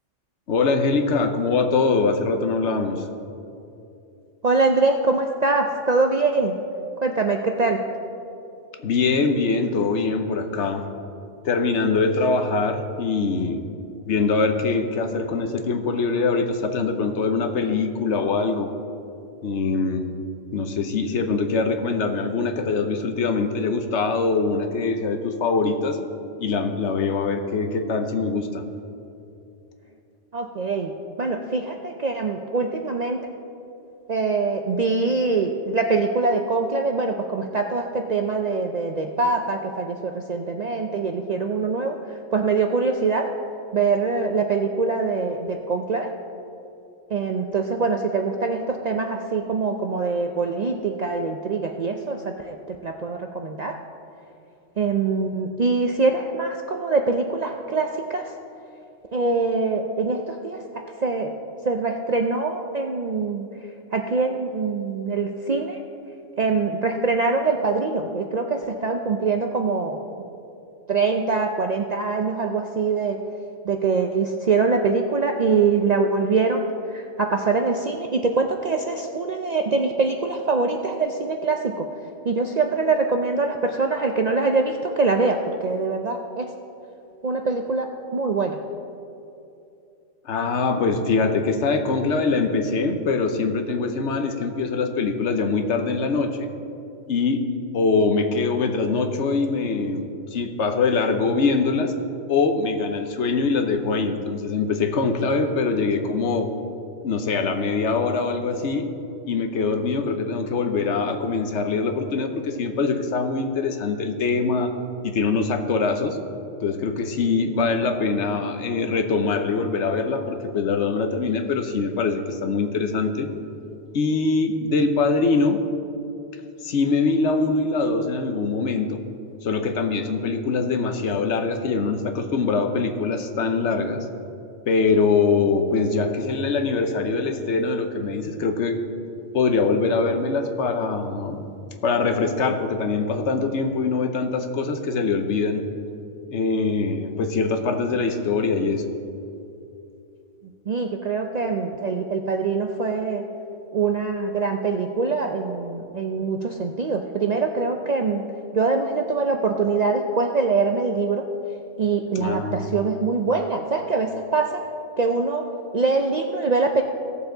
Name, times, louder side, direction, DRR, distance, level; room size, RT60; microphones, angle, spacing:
voice 1, 0.5-3.0 8.8-10.9 11.4-13.6 14.0-18.7 19.4-20.1 20.5-26.0 26.4-28.6 90.2-96.5 97.1-97.4 97.7-102.0 102.3-106.5 107.0-108.9 109.2-114.7 115.0-116.2 116.6-123.3 123.9-125.6 126.6-129.0 129.4-134.0 134.7-138.8 139.3-141.4 141.8-145.6 146.3-148.9 162.1-162.7, left 4 dB, 70° left, 7 dB, 1.1 m, -23 dB
voice 2, 4.4-6.5 7.0-7.8 30.3-30.9 31.2-33.2 34.1-42.0 42.3-43.3 43.7-46.1 47.1-53.8 54.8-58.3 59.1-60.6 61.0-61.3 61.6-63.5 63.9-65.8 66.4-70.0 70.9-73.2 73.6-81.9 82.2-86.5 87.2-88.6 150.7-153.2 153.7-158.2 158.5-161.2 161.8-164.6 165.0-165.5 165.7-166.8, right 4 dB, 55° right, 3 dB, 0.5 m, -23 dB
16.5 x 7.1 x 3.8 m, 2.7 s
omnidirectional pair, 1.3 m